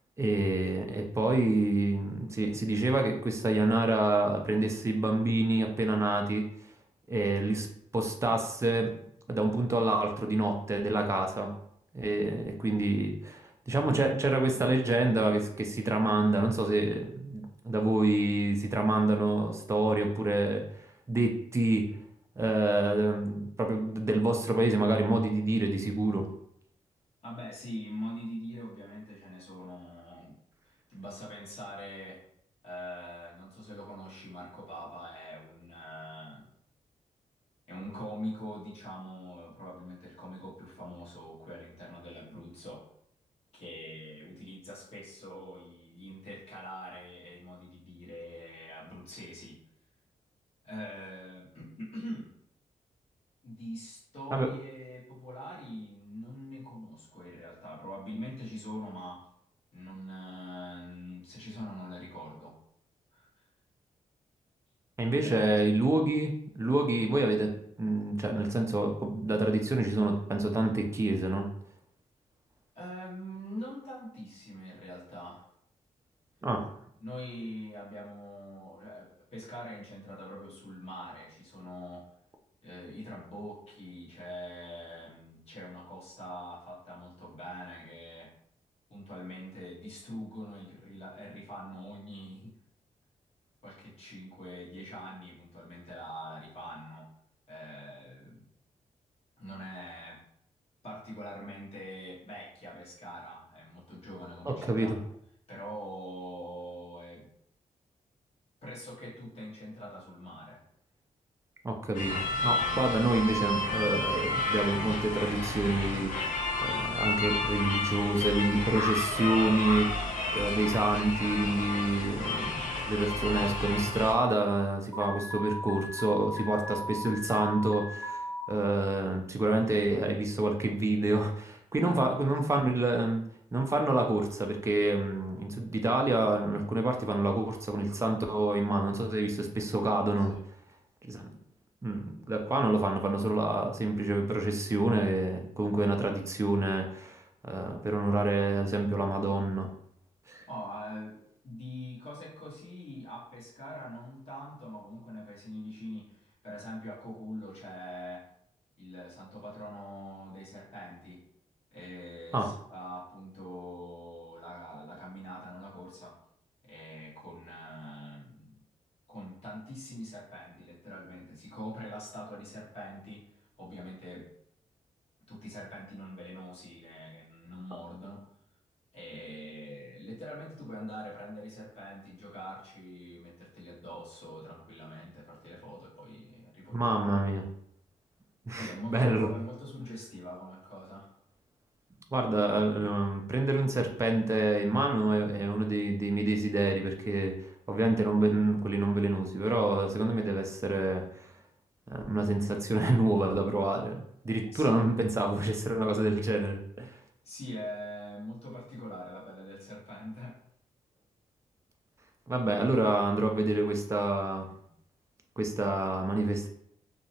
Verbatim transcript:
E, e poi si, si diceva che questa Yanara prendesse i bambini appena nati e li spostasse da un punto all'altro di notte della casa. E, e quindi diciamo c'è- c'era questa leggenda che, che si tramanda, non so se da voi si tramandano storie oppure detti eh, proprio del vostro paese, magari modi di dire di sicuro. Vabbè, sì, modi di dire ovviamente ce ne sono. Basta pensare, eh, non so se lo conosci, Marco Papa è un, eh, è un comico, diciamo, probabilmente il comico più famoso qui all'interno dell'Abruzzo, che utilizza spesso i- gli intercalare i modi di dire abruzzesi. Eh, Di Vabbè, storie popolari non ne conosco in realtà, probabilmente ci sono, ma non, eh, se ci sono non le ricordo. e invece i luoghi, luoghi, voi avete, mh, cioè nel senso, da tradizione ci sono, penso, tante chiese, no? Ehm, non tantissime in realtà. Ah, Noi abbiamo, eh, Pescara è incentrata proprio sul mare, ci sono eh, i trabocchi, c'è c'è una costa fatta molto bene che puntualmente distruggono e rila- e rifanno ogni qualche cinque dieci anni, puntualmente la rifanno. Eh, non è particolarmente vecchia Pescara, è molto giovane come ho capito. città, però è pressoché tutta incentrata sul mare. Ho capito. No, qua da noi invece eh, abbiamo molte tradizioni eh, anche religiose, quindi processioni eh, dei santi, quindi eh, le persone escono in strada, eh, si fa questo percorso, si porta spesso il santo, eh, sicuramente hai visto qualche video. Qui non, fa- non fanno il- non fanno la corsa perché mm, in Sud Italia in alcune parti fanno la corsa con il santo in mano, non so se hai visto, spesso cadono. Sì. Esatto. Mm, Da qua non lo fanno, fanno solo la semplice processione, che comunque è una tradizione eh, per onorare ad esempio la Madonna. Oh, eh, di cose così a Pescara non tanto, ma comunque nei paesini vicini, per esempio a Cocullo c'è il santo patrono dei serpenti e si Ah, fa appunto la, la camminata, non la corsa, e con, eh, con tantissimi serpenti, letteralmente. Si copre la statua di serpenti, ovviamente tutti i serpenti non velenosi che non mordono. E letteralmente tu puoi andare, prendere i serpenti, giocarci, metterteli addosso tranquillamente, farti le foto e poi riportarli. mamma mia, Sì, è molto, è bello. molto suggestiva come cosa. Guarda, eh, prendere un serpente in mano è, è uno dei, dei miei desideri perché ovviamente non vel- quelli non velenosi, però secondo me deve essere eh, una sensazione nuova da provare. Addirittura non Sì, pensavo facessero una cosa del genere. sì, è molto particolare la pelle del serpente. Vabbè, allora andrò a vedere questa, questa manifestazione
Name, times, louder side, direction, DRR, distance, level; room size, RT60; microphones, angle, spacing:
voice 1, 0.2-6.4 7.1-7.7 7.9-8.9 9.3-11.5 11.9-20.6 21.1-21.9 22.4-26.3 54.3-54.5 65.0-67.5 67.8-71.5 76.4-76.6 104.5-105.0 111.6-116.3 116.6-119.9 120.3-122.6 122.9-128.2 128.5-133.2 133.5-140.4 141.1-141.3 141.8-149.7 150.3-150.4 162.3-162.5 186.7-187.4 188.5-189.3 192.1-201.3 201.9-207.0 212.3-214.5 215.4-216.5, right 2 dB, 20° right, 3 dB, 0.4 m, -28 dB
voice 2, 27.2-30.4 30.6-32.2 32.6-36.5 37.7-42.8 43.5-49.6 50.6-52.3 53.4-59.3 59.7-62.6 63.1-63.3 65.2-65.6 72.7-75.5 77.0-82.1 82.6-88.3 88.9-92.6 93.6-97.1 97.5-98.5 99.4-100.2 100.8-105.0 105.5-107.3 108.6-110.6 131.8-132.6 140.3-140.4 150.5-158.2 158.8-161.2 161.7-166.2 166.6-168.6 169.1-174.3 175.3-178.3 178.9-187.2 188.5-191.1 204.5-204.8 207.2-210.4, equal, 50° left, -6 dB, 1.3 m, -44 dB
sound 1, 111.9-124.1, left 2 dB, 75° left, 0.6 m, -31 dB
Alarm, 124.9-128.4, equal, 15° left, 0.7 m, -37 dB
2.7 x 2.0 x 2.8 m, 0.69 s
cardioid pair, 100°, 13 cm